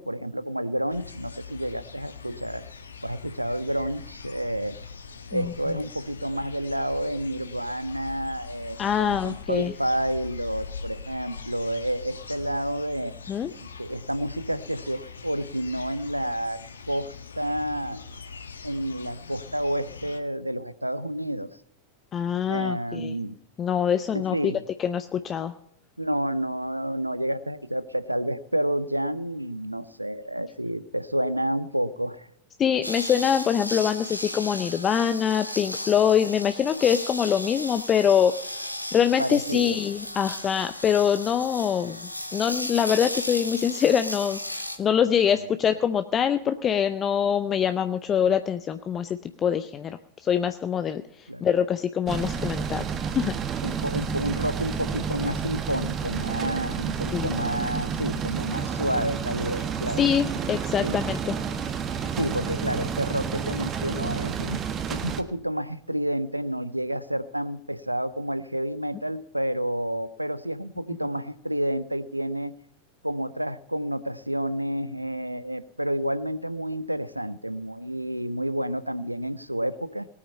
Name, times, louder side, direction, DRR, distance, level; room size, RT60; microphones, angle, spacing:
voice 1, 0.0-2.6 3.0-4.8 5.3-13.1 13.6-16.6 16.9-18.0 18.6-21.5 22.5-23.4 24.1-24.6 26.0-32.3 39.2-39.8 45.3-45.5 51.3-51.5 53.6-60.0 60.8-61.0 62.0-64.6 64.9-72.5 73.0-80.1, right 1 dB, 90° right, 15 dB, 0.7 m, -29 dB
sound 1, 0.9-20.2, left 5 dB, 70° left, 1.3 m, -42 dB
voice 2, 8.8-9.7 13.3-13.5 22.1-23.1 23.6-24.5 24.8-25.5 32.6-42.0 42.3-52.8 53.1-53.4 57.1-57.3 60.0-61.4, left 8 dB, 25° left, 10 dB, 0.6 m, -24 dB
Electic Shaving, 32.8-44.8, left 1 dB, 90° left, 1.3 m, -35 dB
sound 2, 52.1-65.2, right 7 dB, 25° right, 1.4 m, -30 dB
19.0 x 8.8 x 5.4 m, 0.71 s
figure-of-eight pair, 90°, 0 cm